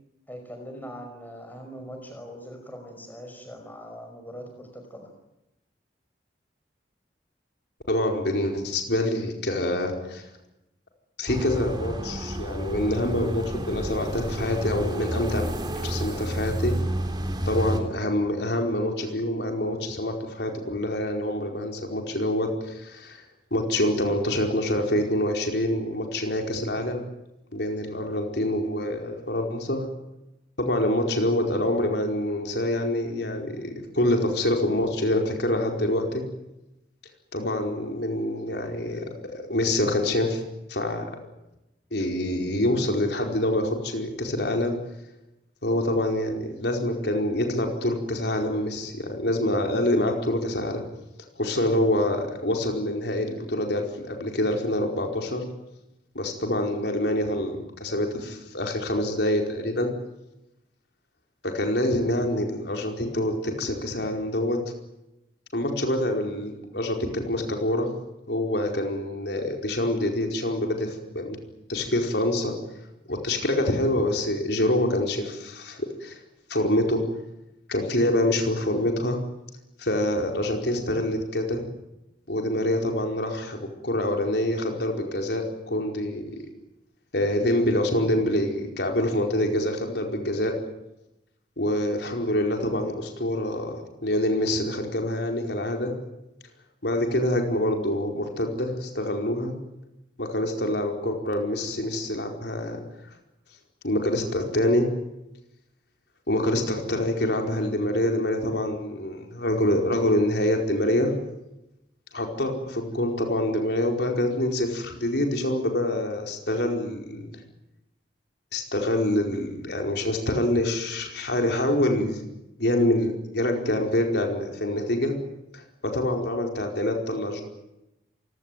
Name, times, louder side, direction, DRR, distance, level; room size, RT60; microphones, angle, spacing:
voice 1, 0.3-5.1, equal, 10° left, 3 dB, 5.4 m, -41 dB
voice 2, 7.9-10.3 11.2-15.5 15.8-16.7 17.4-23.2 23.5-27.0 27.5-29.9 30.6-36.2 37.3-40.4 40.7-41.1 41.9-44.7 45.6-50.8 51.4-55.4 56.1-59.9 61.5-64.6 65.5-67.9 68.3-71.4 71.7-72.5 73.1-76.2 76.5-77.0 77.7-79.2 79.8-81.6 82.3-86.4 87.1-90.5 91.6-95.9 96.8-99.5 100.2-102.8 103.8-104.9 106.3-111.1 112.1-117.3 118.5-122.2 122.6-125.1 125.5-127.4, left 1 dB, 65° left, 3 dB, 4.8 m, -26 dB
sound 1, 11.3-17.8, right 1 dB, 25° right, 3.3 m, -30 dB
28.0 x 18.0 x 9.4 m, 0.91 s
head